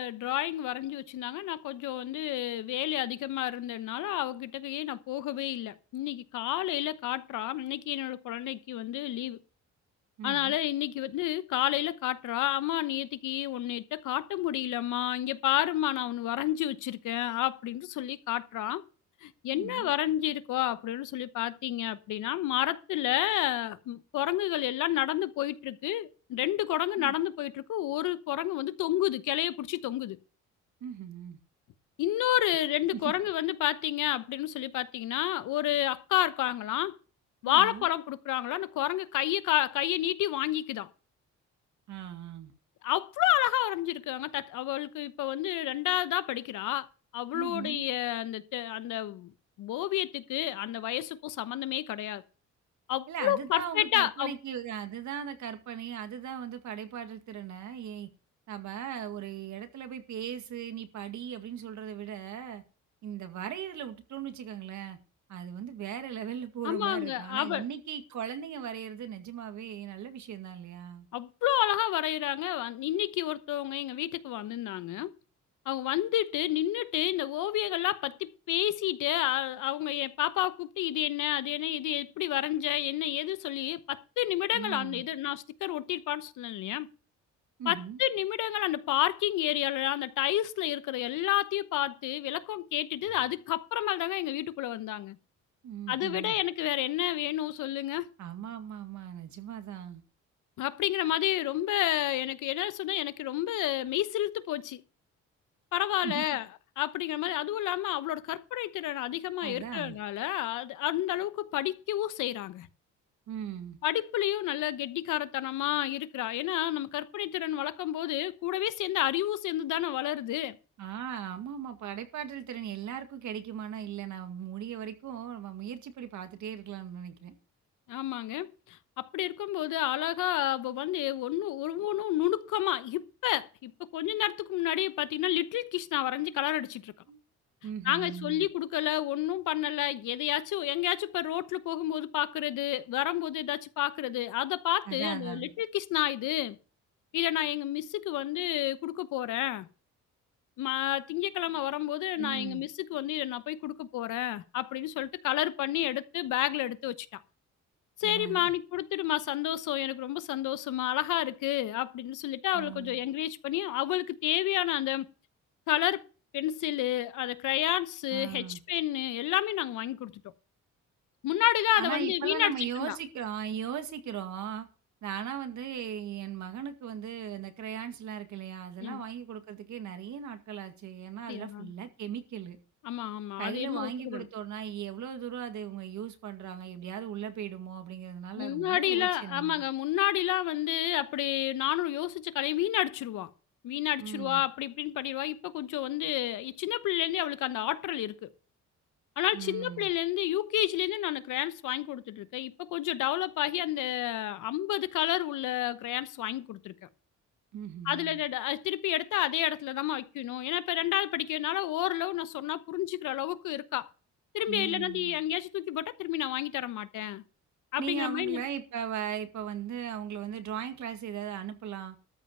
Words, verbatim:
Drawing வரைஞ்சு வச்சிருந்தாங்க. நான் கொஞ்சம் வந்து வேலை அதிகமா இருந்ததுனால, அவகிட்டயே நான் போகவே இல்ல. இன்னைக்கு காலையில காட்டுறா. இன்னைக்கு என்னோட குழந்தைக்கு வந்து லீவு. ம்ஹ்ம். அதனால இன்னைக்கு வந்து காலையில காட்டுறா. "அம்மா நேத்திக்கு உன்னிட்ட காட்ட முடியலம்மா. இங்க பாரும்மா நான் ஒண்ணு வரைஞ்சு வச்சிருக்கேன்." அப்படின்னு சொல்லி காட்டுறா. என்ன ம்ஹ்ம். வரைஞ்சிருக்கோ அப்படின்னு சொல்லி பார்த்தீங்க அப்படின்னா, மரத்துல ம் குரங்குகள் எல்லாம் நடந்து போயிட்டுருக்கு. ரெண்டு குரங்கு ம். நடந்து போயிட்டுருக்கு. ஒரு குரங்கு வந்து தொங்குது. கிளைய புடிச்சு தொங்குது. ம்ஹ்ம். இன்னொரு ரெண்டு குரங்கு வந்து பார்த்தீங்க அப்படின்னு சொல்லி பார்த்தீங்கன்னா, ஒரு அக்கா இருக்காங்களாம். ம்ஹ்ம். வாழைப்பழம் குடுக்குறாங்களாம். அந்த குரங்கு கைய கா கைய நீட்டி வாங்கிக்குதாம். ஆ, ஆ. அவ்ளோ அழகா வரைஞ்சிருக்காங்க. தத் அவளுக்கு இப்ப வந்து ரெண்டாவது தான் படிக்கிறா. ம்ஹ்ம். அவளுடைய அந்த தெ அந்த ஓவியத்துக்கு அந்த வயசுக்கும் சம்மந்தமே கிடையாது. இல்ல அவ்ளோ அதுதான் அவங்க பர்ஃபெக்ட்டா அவ் கற்பனைக்கு அதுதான் அந்த கற்பனை. அதுதான் வந்து படைப்பாற்றல் திறன ஏய் நம்ம ஒரு இடத்துல போய் பேசு, நீ படி அப்படின்னு சொல்றத விட, இந்த வரையறதுல விட்டுட்டோம்னு வச்சுக்கோங்களேன், அது வந்து வேற லெவல்ல போற மாரி ஆமாங்க. இருக்கும். ஆனா அவ இன்னைக்கு குழந்தைங்க வரையறது நிஜமாவே நல்ல விஷயம் தான் இல்லையா? அவ்ளோ அழகா வரையிறாங்க. வந் இன்னைக்கு ஒருத்தவங்க எங்க வீட்டுக்கு வந்திருந்தாங்க. அவங்க வந்துட்டு நின்னுட்டு இந்த ஓவியங்கள்லாம் பத்தி பேசிட்டு, அ அவங்க என் பாப்பாவ கூப்பிட்டு, "இது என்ன? அது என்ன? இது எப்படி வரைஞ்ச? என்ன ஏது?" சொல்லி பத்து நிமிடங்கள் அந்த ம். இது நான் ஸ்டிக்கர் ஒட்டியிருப்பான்னு சொன்னேன் இல்லையா? ம்ஹ்ம். பத்து நிமிடங்கள் அந்த பார்க்கிங் ஏரியால அந்த டைல்ஸ்ல இருக்கிற எல்லாத்தையும் பார்த்து விளக்கம் கேட்டுட்டு, அதுக்கப்புறமேல் தாங்க எங்க வீட்டுக்குள்ள வந்தாங்க. அத விட ம்ஹ்ம். எனக்கு வேற என்ன வேணும் சொல்லுங்க? ஆமா, ஆமா, ஆமா. நிஜமா தான். அப்படிங்கிற மாதிரி ரொம்ப எனக்கு என்ன சொன்னா, எனக்கு ரொம்ப மெய் சிலுத்து போச்சு. பரவால்ல. அப்படிங்கிற மாரி. அதுவும் இல்லாம அவளோட கற்பனை திறன் அதிகமா அதான். இருக்கிறதுனால, அது அந்த அளவுக்கு படிக்கவும் செய்றாங்க. ம். படிப்புலயும் நல்ல கெட்டிக்காரத்தனமா இருக்கிறா. ஏன்னா, நம்ம கற்பனை திறன் வளர்க்கும்போது, கூடவே சேர்ந்து அறிவும் சேர்ந்து தானே வளருது. ஆ ஆமாமா. படைப்பாற்றல் திறன் எல்லாருக்கும் கிடைக்குமான்னா, இல்ல. நான் முடிய வரைக்கும் நம்ம முயற்சி பண்ணி பார்த்துட்டே இருக்கலாம்னு நெனைக்கிறேன். ஆமாங்க. அப்படி இருக்கும்போது, அழகா அவ வந்து ஒண்ணு ஒவ்வொன்னும் நுணுக்கமா இப்ப இப்ப கொஞ்ச நேரத்துக்கு முன்னாடி பார்த்தீங்கன்னா, லிட்டில் கிருஷ்ணா வரைஞ்சு கலர் அடிச்சுட்டு இருக்கா. நாங்க ம்ஹ்ம். சொல்லிக் குடுக்கல, ஒண்ணும் பண்ணல. எதையாச்சும் எங்கேயாச்சும் இப்ப ரோட்ல போகும்போது பார்க்குறது, வரும்போது ஏதாச்சும் பார்க்குறது, அத பார்த்து அதான், அந்த அதான். லிட்டில் கிருஷ்ணா இது. இத நான் எங்க மிஸ்ஸுக்கு வந்து குடுக்க போறேன். ம திங்கட்கிழமை வரும்போது நான் எங்க ம். மிஸ்ஸுக்கு வந்து இத நான் போய் குடுக்க போறேன். அப்படின்னு சொல்லிட்டு கலர் பண்ணி எடுத்து பேக்ல எடுத்து வச்சுட்டா. "சரிம்மா, அதான். நீ குடுத்துடுமா சந்தோஷம். எனக்கு ரொம்ப சந்தோஷம்மா. அழகா இருக்கு." அப்படின்னு சொல்லிட்டு ஆ. அவள கொஞ்சம் என்கரேஜ் பண்ணி, அவளுக்கு தேவையான அந்த கலர் பென்சிலு, அந்த கிரையான்ஸு, ஆ. ஹெச் பென்னு எல்லாமே நாங்க வாங்கி குடுத்துட்டோம். முன்னாடி தான் அத ஆனா, வந்து இப்பலாம் நம்ம வீணடிச்சுட்டு இருந்தா. யோசிக்கிறோம் யோசிக்கிறோம். ஆனா வந்து என் மகனுக்கு வந்து இந்த கிரையான்ஸ்லாம் இருக்கு இல்லையா? அதெல்லாம் ம். வாங்கி குடுக்கறதுக்கே நெறைய நாட்கள் ஆச்சு. ஏன்னா, அதெல்லாம் அப்படியா? ஃபுல்லா கெமிக்கலு. ஆமா, ஆமா. அது கையில என்னமோ வாங்கி உண்மதான். குடுத்தோம்னா, எவ்வளோ தூரம் அது இவங்க யூஸ் பண்றாங்க? எப்படியாவது உள்ள போயிடுமோ? அப்படிங்கிறதுனால ரொம்ப முன்னாடிலாம் யோசிச்சேன் நானு. ஆமாங்க. முன்னாடிலாம் வந்து அப்படி நானும் யோசிச்ச கடைய வீணடிச்சுருவா. வீணடிச்சுருவா, ம். அப்படி இப்படின்னு பண்ணிருவா. இப்ப கொஞ்சம் வந்து சின்ன பிள்ளைலேருந்தே அவளுக்கு அந்த ஆற்றல் இருக்கு. அதனால சின்ன ம். பிள்ளையிலேருந்து யூகேஜிலேருந்து நானு கிரையான்ஸ் வாங்கி குடுத்துட்டுருக்கேன். இப்ப கொஞ்சம் டெவலப் ஆகி அந்த ஐம்பது கலர் உள்ள கிரையான்ஸ் வாங்கி குடுத்துருக்கேன். அதுல ம்ஹ்ம். ட அது திருப்பி எடுத்தா அதே இடத்துல தாம்மா வைக்கணும். ஏன்னா இப்ப ரெண்டாவது படிக்கிறதுனால ஓரளவு நான் சொன்னா புரிஞ்சுக்கிற அளவுக்கு இருக்கா. திரும்பி இல்லன்னா நீ ம். எங்கேயாச்சும் தூக்கி போட்டா திரும்பி நான் வாங்கி தர மாட்டேன். நீங்க அப்படிங்கிற மாரி அவங்கள இப்ப வ இப்ப வந்து அவங்கள வந்து ட்ராயிங் கிளாஸ் ஏதாவது அனுப்பலாம்.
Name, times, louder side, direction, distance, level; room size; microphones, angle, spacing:
voice 1, 0.0-9.4 10.2-18.8 19.2-30.2 32.0-37.0 37.4-40.9 42.8-46.9 47.1-49.3 49.6-52.2 52.9-54.3 66.6-67.6 71.1-75.1 75.7-86.9 87.7-95.2 95.9-98.1 100.6-104.8 105.7-106.4 106.8-112.7 113.8-120.6 127.9-136.9 137.8-146.6 147.1-149.7 150.6-157.1 158.0-165.1 165.7-166.0 166.3-170.2 171.2-173.0 178.8-179.0 181.3-181.7 182.8-184.2 188.4-193.3 193.6-198.3 199.2-206.7 207.8-213.9 214.3-217.2 217.7-218.4, left 14 dB, 85° left, 1.1 m, -30 dB
voice 2, 10.2-10.6 19.5-19.9 27.0-27.1 30.8-31.4 32.9-33.2 37.4-37.9 41.9-42.5 47.3-47.8 53.1-58.1 58.5-62.6 63.0-65.0 65.3-71.1 84.5-85.0 87.6-88.0 95.6-96.4 98.2-100.0 106.0-106.4 109.4-110.0 113.3-113.8 120.8-127.4 137.1-137.2 137.6-138.5 144.9-145.5 152.2-152.6 158.0-158.5 162.5-163.0 168.1-168.6 171.8-174.7 175.0-182.6 183.4-189.6 194.0-194.4 199.3-199.9 207.5-208.2 214.5-215.2 217.8-222.0, right 9 dB, 70° right, 2.1 m, -38 dB
13.5 x 5.5 x 7.4 m
cardioid pair, 90°, 30 cm